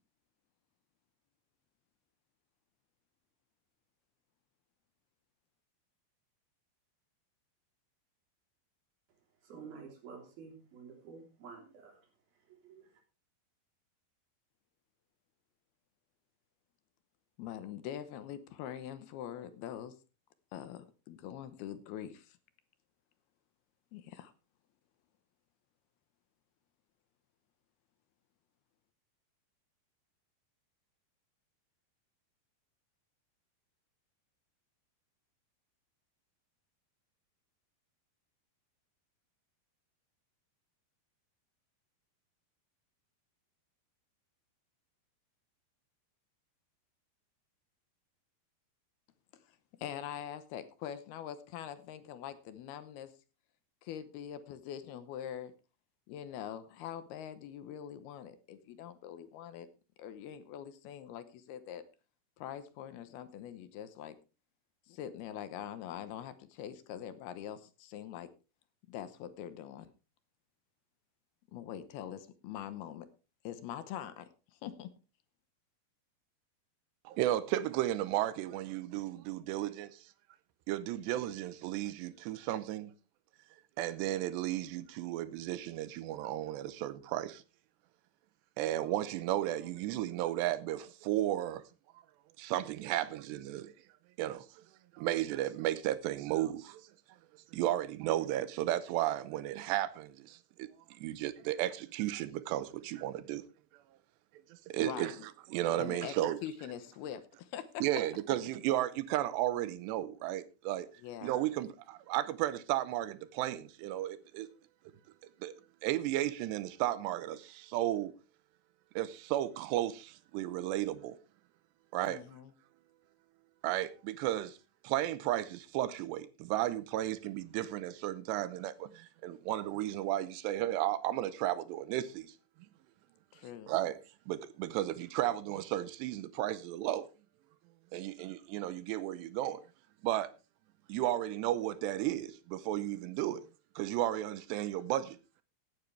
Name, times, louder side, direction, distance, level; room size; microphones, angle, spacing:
voice 1, 9.4-12.0 12.6-12.9, right 5 dB, 65° right, 5.1 m, -50 dB
voice 2, 17.4-20.0 20.5-22.4 23.9-24.3 49.8-53.1 53.8-55.5 56.1-59.7 60.0-61.8 62.4-64.2 64.9-68.3 68.9-69.9 71.5-73.1 73.4-74.3 74.6-74.9 104.8-105.3 105.8-106.1 106.4-107.8 111.0-111.3 122.0-122.5 133.3-133.7, left 10 dB, 75° left, 2.8 m, -43 dB
voice 3, 77.1-80.1 80.7-82.9 83.8-87.4 88.6-91.6 92.4-93.7 94.2-94.6 94.9-96.8 97.3-103.4 103.7-103.8 104.5-105.1 105.5-106.4 107.8-110.9 111.2-114.5 115.4-115.5 115.8-118.1 119.0-121.2 121.9-122.2 123.6-124.6 124.8-132.3 133.7-134.0 134.3-137.1 137.9-139.6 140.0-140.3 140.9-143.4 143.8-145.2, right 13 dB, 90° right, 3.0 m, -34 dB
17.0 x 9.5 x 3.3 m
omnidirectional pair, 4.8 m